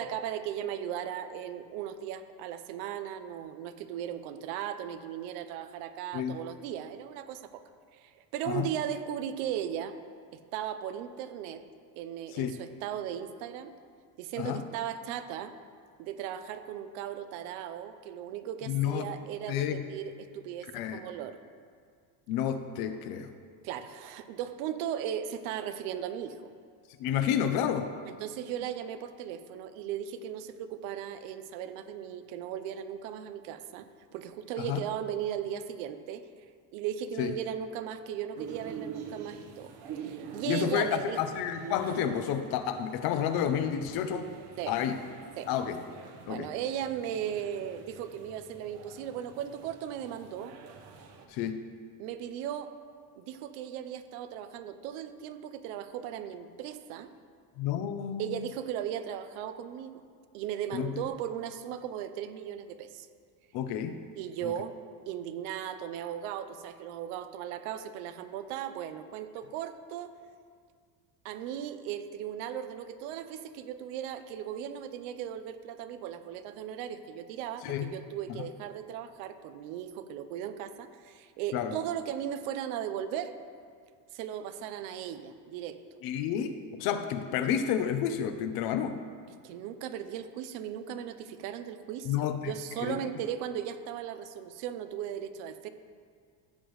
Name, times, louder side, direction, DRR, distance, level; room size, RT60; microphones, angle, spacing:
voice 1, 0.0-7.6 7.9-10.0 10.3-11.6 12.0-13.7 14.2-15.5 16.0-21.4 23.6-26.5 28.1-41.2 44.6-44.8 45.4-45.5 46.3-50.5 52.0-52.7 53.2-57.1 58.2-60.0 60.3-63.1 64.2-70.2 71.2-83.4 84.1-85.8 89.4-95.7, right 10 dB, 90° right, 10 dB, 0.8 m, -37 dB
voice 2, 18.7-19.1 19.5-19.8 20.7-21.0 22.3-23.3 27.0-27.9 34.6-34.8 37.2-37.3 40.5-44.3 44.7-45.0 45.5-45.8 46.3-46.5 51.3-51.6 57.6-58.4 60.7-60.9 63.5-64.0 64.4-64.5 77.6-77.9 78.3-78.4 81.5-81.7 86.0-86.5 86.8-89.0 92.1-92.5 92.8-93.0, left 9 dB, 60° left, 9 dB, 0.8 m, -30 dB
sound 1, 38.3-51.2, right 7 dB, 60° right, 1.2 m, -46 dB
15.0 x 8.2 x 3.2 m, 2.1 s
cardioid pair, 160°, 43 cm